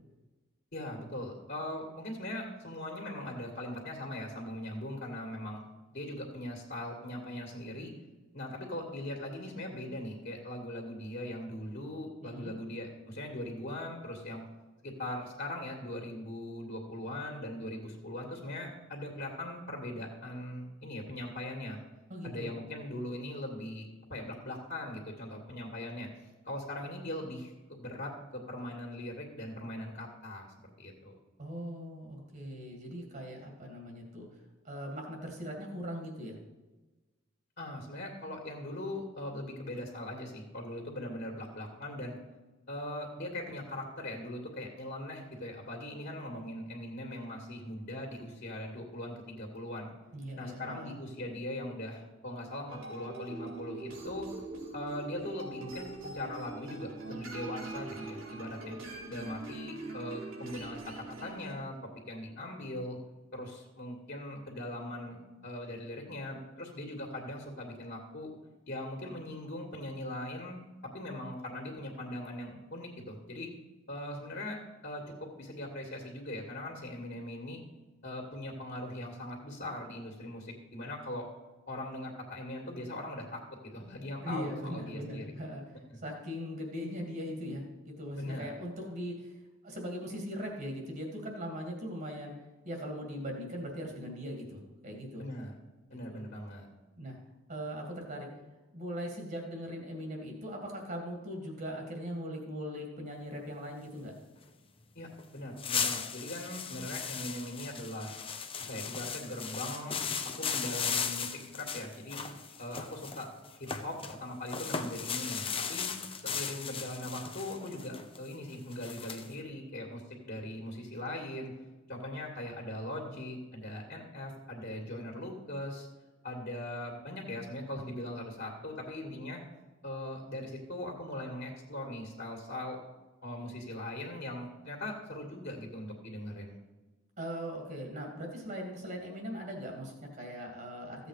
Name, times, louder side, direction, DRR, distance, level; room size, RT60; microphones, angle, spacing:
voice 1, 0.7-5.6 5.9-7.9 8.3-14.4 14.8-21.8 22.2-26.1 26.4-30.5 30.8-31.1 37.6-42.2 42.7-49.9 50.4-54.3 54.7-58.8 59.1-61.8 62.1-63.0 63.3-65.2 65.4-68.3 68.7-70.6 70.8-73.5 73.9-77.6 78.0-81.3 81.7-83.4 83.7-85.3 88.2-88.5 95.2-95.6 95.9-96.7 105.0-108.2 108.7-110.0 110.4-112.2 112.6-115.9 116.2-121.5 121.9-125.9 126.2-129.4 129.8-132.8 133.2-136.6, left 1 dB, 50° left, 0 dB, 2.2 m, -40 dB
voice 2, 12.2-12.5 22.1-22.5 31.4-34.3 34.6-36.4 50.1-51.0 84.2-85.6 86.0-92.3 92.6-95.3 95.9-96.2 97.0-97.2 97.5-98.3 98.7-104.1 137.2-141.1, equal, 45° right, 1 dB, 2.4 m, -40 dB
sound 1, 52.7-61.5, right 2 dB, 75° right, 3.9 m, -42 dB
sound 2, 105.2-105.3 105.6-114.1 114.5-119.3, left 6 dB, 25° left, 0.9 m, -37 dB
14.5 x 8.1 x 4.9 m, 1.2 s
head